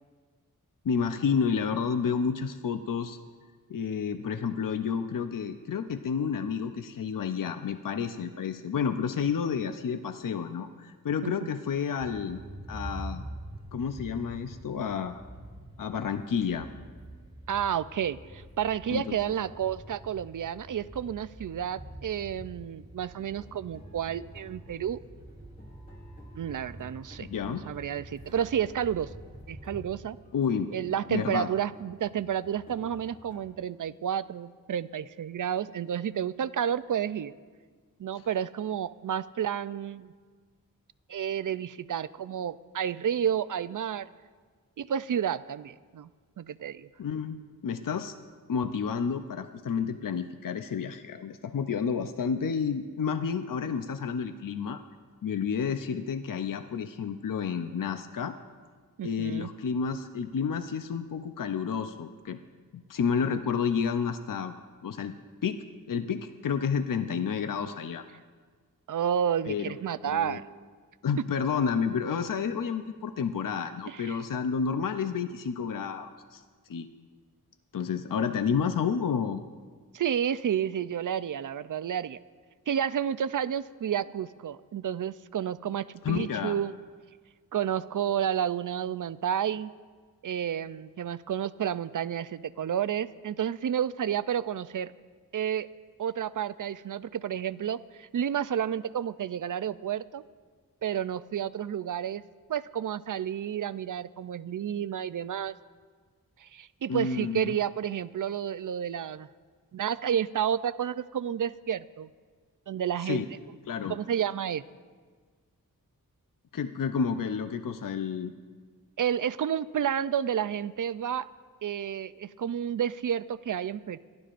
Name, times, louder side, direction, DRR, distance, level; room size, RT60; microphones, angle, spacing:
voice 1, 0.8-3.2 3.7-12.4 12.7-13.2 13.7-15.2 15.8-16.7 18.9-19.1 27.2-27.6 30.3-30.7 31.1-31.5 38.1-38.3 47.0-47.4 47.6-48.1 48.5-54.8 55.2-58.3 59.0-62.4 62.7-64.5 64.8-65.1 65.4-65.6 65.9-68.0 69.4-69.7 70.0-70.4 71.0-76.4 76.7-76.9 77.7-79.4 86.0-86.6 106.9-107.5 113.0-113.3 113.7-114.0 116.5-118.3, left 6 dB, 60° left, 9 dB, 0.6 m, -30 dB
sound 1, 12.0-30.1, right 1 dB, 15° right, 2.5 m, -46 dB
voice 2, 17.5-25.0 26.4-29.1 29.5-30.2 30.7-37.3 38.0-40.1 41.1-44.1 44.8-46.1 46.4-46.9 59.0-59.5 68.9-70.5 73.9-74.2 79.9-82.2 82.7-86.7 87.5-89.7 90.2-94.9 95.3-95.7 96.0-100.2 100.8-102.2 102.5-105.5 106.4-109.3 109.7-112.1 112.7-113.2 113.9-114.6 119.0-121.3 121.6-124.0, right 9 dB, 60° right, 15 dB, 0.5 m, -31 dB
sound 2, 23.3-33.4, left 1 dB, 25° left, 2.0 m, -56 dB
26.5 x 12.0 x 2.5 m, 1.5 s
wide cardioid pair, 65°, 37 cm